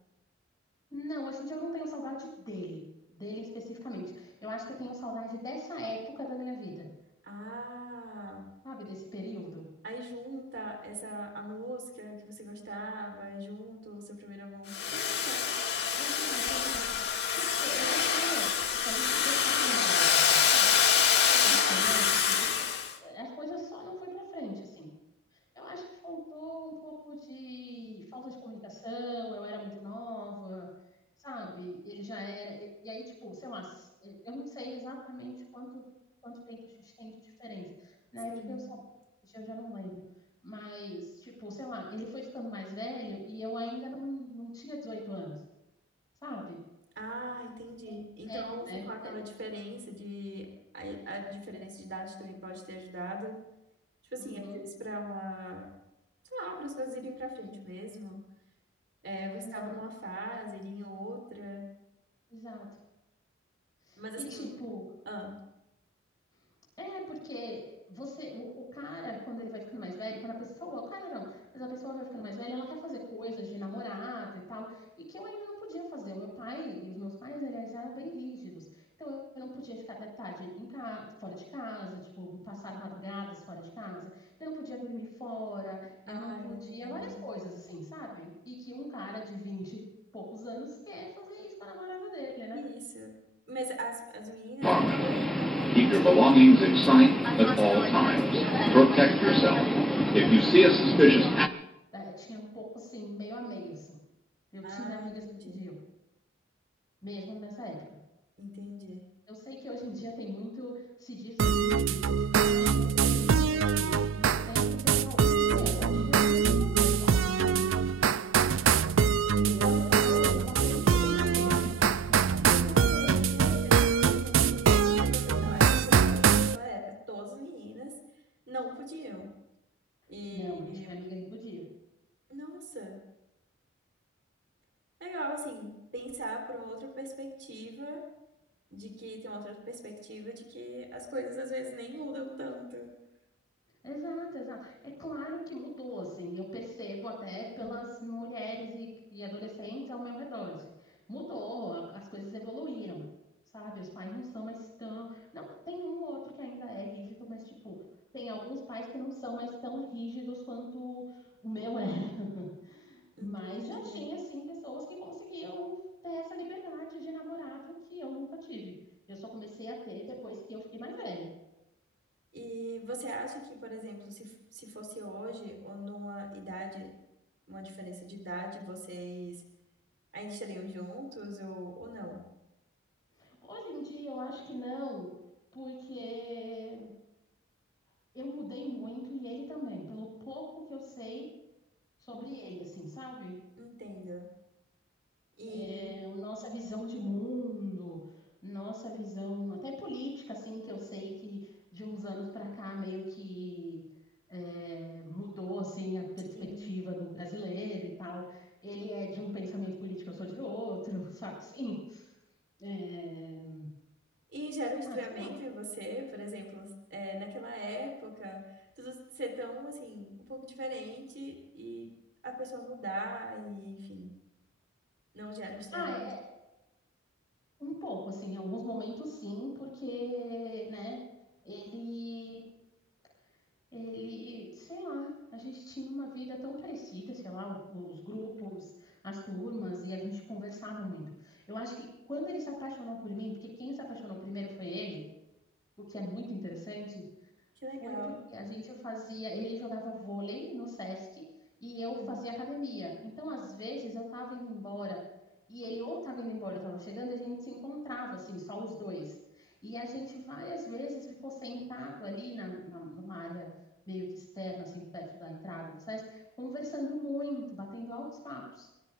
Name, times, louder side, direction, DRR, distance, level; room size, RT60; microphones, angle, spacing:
voice 1, 0.9-2.8 3.1-6.9 8.6-9.7 15.9-20.8 21.4-22.4 23.0-24.9 25.5-30.7 31.2-35.8 36.2-37.1 37.4-38.8 39.2-40.0 40.4-45.4 46.2-46.6 47.9-48.0 48.3-49.1 54.2-54.6 59.4-59.7 62.3-62.7 63.8-64.8 66.8-89.8 90.1-92.6 100.0-101.2 101.9-104.0 104.5-105.8 107.0-107.8 109.3-117.5 119.3-121.9 130.3-131.7 143.8-153.0 153.5-157.8 158.1-168.7 169.1-171.3 183.2-185.1 185.5-186.9 188.1-191.3 192.0-193.4 195.5-203.8 204.3-206.3 206.6-212.1 212.6-213.7 214.8-215.3 225.7-226.2 227.6-231.0 231.4-232.4 233.7-245.0 245.9-247.0 247.8-251.2 251.6-255.0 255.5-263.5 263.9-268.7, left 1 dB, 20° left, -1 dB, 7.3 m, -40 dB
voice 2, 7.2-8.4 9.8-15.5 21.3-21.9 38.3-38.6 47.0-50.5 50.7-53.4 54.1-55.7 56.3-58.2 59.0-61.6 64.0-64.5 65.1-65.4 86.1-87.2 92.5-93.1 93.5-99.1 104.6-105.6 108.4-109.0 115.2-115.8 119.5-120.3 120.7-120.8 122.4-127.9 128.5-129.3 130.1-130.9 132.3-133.0 135.0-138.0 138.7-142.9 147.5-147.8 163.1-164.1 172.3-176.9 177.5-179.4 180.1-182.2 193.6-194.3 195.4-196.0 206.3-206.7 214.3-221.9 222.2-224.1 225.1-226.0 247.6-248.2 251.9-252.2, equal, 60° right, 3 dB, 3.9 m, -40 dB
Domestic sounds home sounds, 14.7-22.9, left 7 dB, 55° left, 2.3 m, -26 dB
Subway metro underground, 94.6-101.5, equal, ahead, 0.8 m, -21 dB
sound 1, 111.4-126.6, right 6 dB, 80° right, 0.5 m, -24 dB
23.5 x 21.5 x 2.6 m, 0.92 s
head